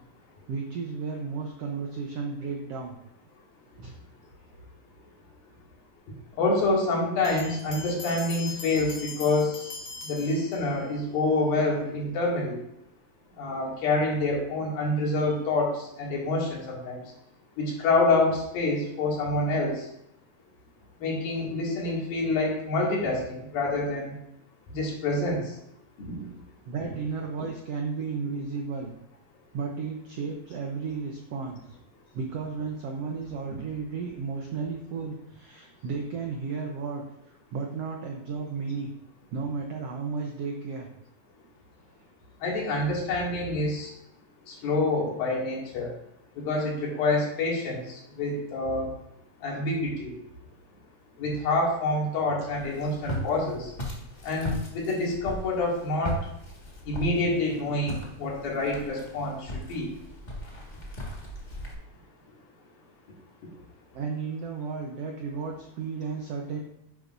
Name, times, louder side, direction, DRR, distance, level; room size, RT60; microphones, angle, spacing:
voice 1, 0.5-3.0 3.8-3.9 26.7-28.9 29.5-31.8 32.1-37.0 37.5-38.9 39.3-40.9 63.9-66.6, right 5 dB, 90° right, 1 dB, 1.3 m, -33 dB
voice 2, 6.4-9.7 10.0-12.6 13.4-17.0 17.6-19.8 21.0-24.1 24.7-25.4 26.0-26.3 42.4-43.9 44.5-45.9 46.4-48.9 49.4-50.1 51.2-53.7 54.2-56.2 56.9-59.9, left 2 dB, 75° left, -3 dB, 4.2 m, -27 dB
Bell, 7.2-11.0, left 4 dB, 50° left, 1.9 m, -41 dB
Walk footsteps, 52.5-61.7, left 1 dB, 30° left, 0.8 m, -38 dB
10.5 x 9.7 x 2.6 m, 0.81 s
omnidirectional pair, 4.1 m